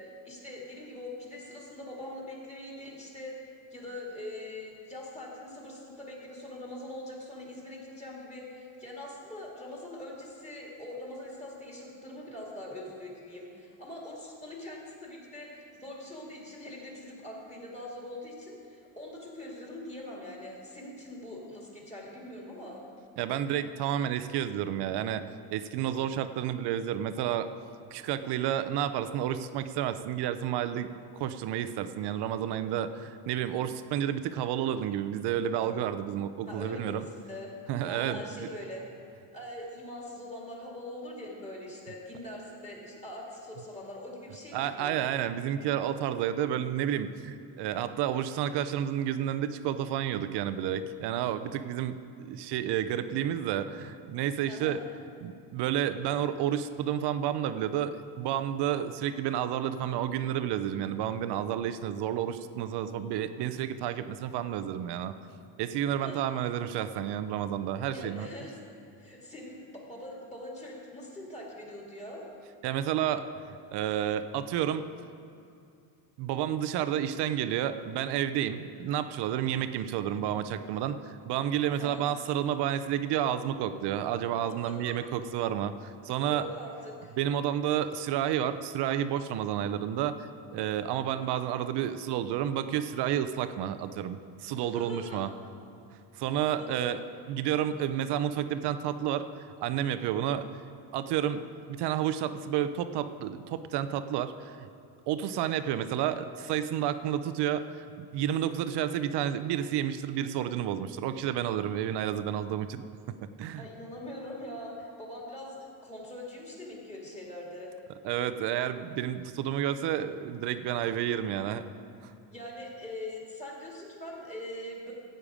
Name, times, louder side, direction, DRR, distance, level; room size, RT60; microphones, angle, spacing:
voice 1, 0.0-22.8 36.5-37.5 37.8-38.8 39.3-44.9 54.5-54.8 65.9-66.2 67.8-68.6 69.0-72.2 81.8-82.0 84.6-85.0 86.3-87.1 94.5-95.2 96.5-97.0 113.6-117.7 122.3-124.9, left 1 dB, 15° left, -3 dB, 2.5 m, -42 dB
voice 2, 23.2-25.2 25.5-27.5 27.9-37.0 37.7-38.5 44.5-54.8 55.2-65.1 65.6-68.3 72.6-73.2 73.7-74.8 76.2-86.5 87.2-95.3 96.2-97.0 97.3-99.3 99.6-100.4 100.9-104.7 105.1-113.7 118.0-121.6 122.0-122.1, right 10 dB, 60° right, 12 dB, 0.7 m, -30 dB
15.0 x 9.0 x 5.0 m, 2.5 s
cardioid pair, 145°, 46 cm